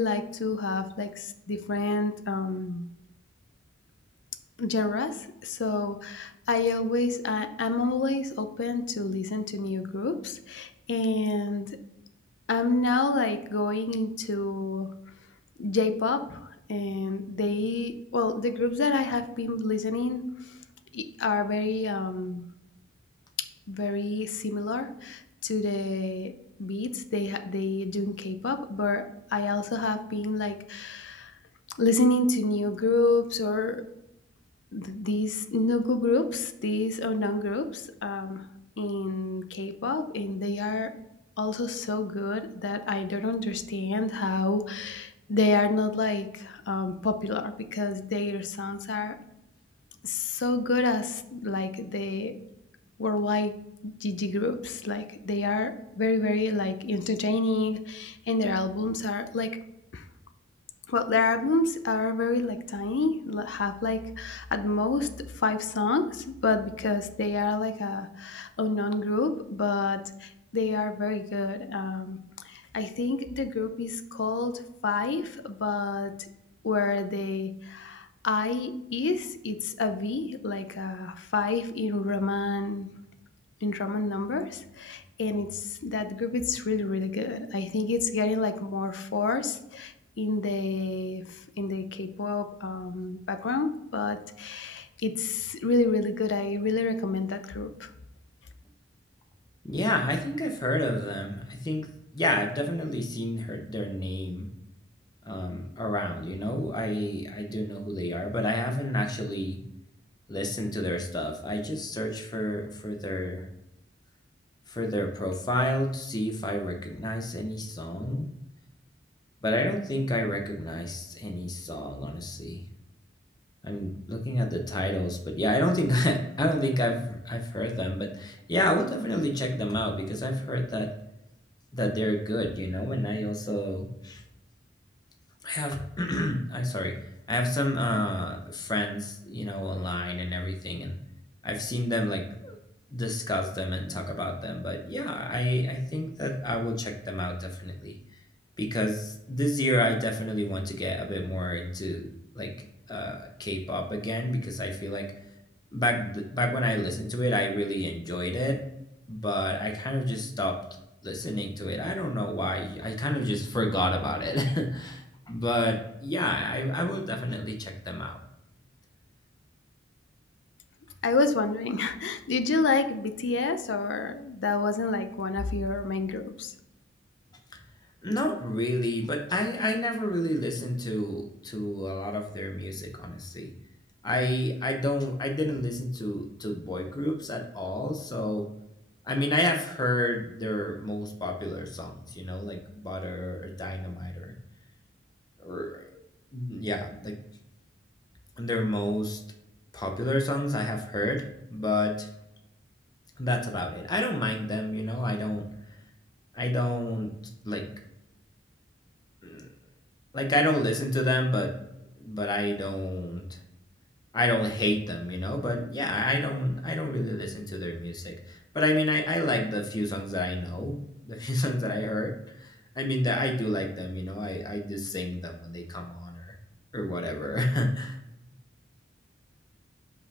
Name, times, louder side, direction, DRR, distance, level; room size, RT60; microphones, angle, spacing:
voice 1, 0.0-2.9 4.6-11.7 12.5-14.9 15.6-20.2 20.9-22.5 23.7-26.3 26.6-29.0 29.3-31.3 31.8-33.8 34.7-38.4 38.8-40.9 41.4-49.2 50.0-52.3 53.0-53.5 53.8-59.5 59.9-60.0 60.9-65.1 65.3-72.2 72.4-74.5 74.8-76.1 76.6-82.9 83.6-97.9 171.0-176.5, left 3 dB, 80° left, 10 dB, 0.6 m, -28 dB
voice 2, 99.6-101.9 102.1-104.5 105.3-109.6 110.3-113.5 114.7-118.3 119.4-122.6 123.6-130.9 131.7-134.2 135.4-137.0 137.3-141.0 141.4-142.6 142.9-148.0 148.6-152.0 152.3-152.5 152.9-155.1 155.7-158.6 159.1-160.6 161.0-168.1 178.0-183.5 184.0-188.5 189.1-194.3 195.4-196.0 196.3-197.2 198.4-199.2 199.7-201.2 201.5-202.1 203.2-205.5 206.3-207.1 207.4-207.7 209.2-209.4 210.1-211.5 212.0-213.4 214.1-220.8 221.0-226.4 226.7-228.0, left 1 dB, 20° left, 4 dB, 0.8 m, -29 dB
5.5 x 5.0 x 4.0 m, 0.85 s
head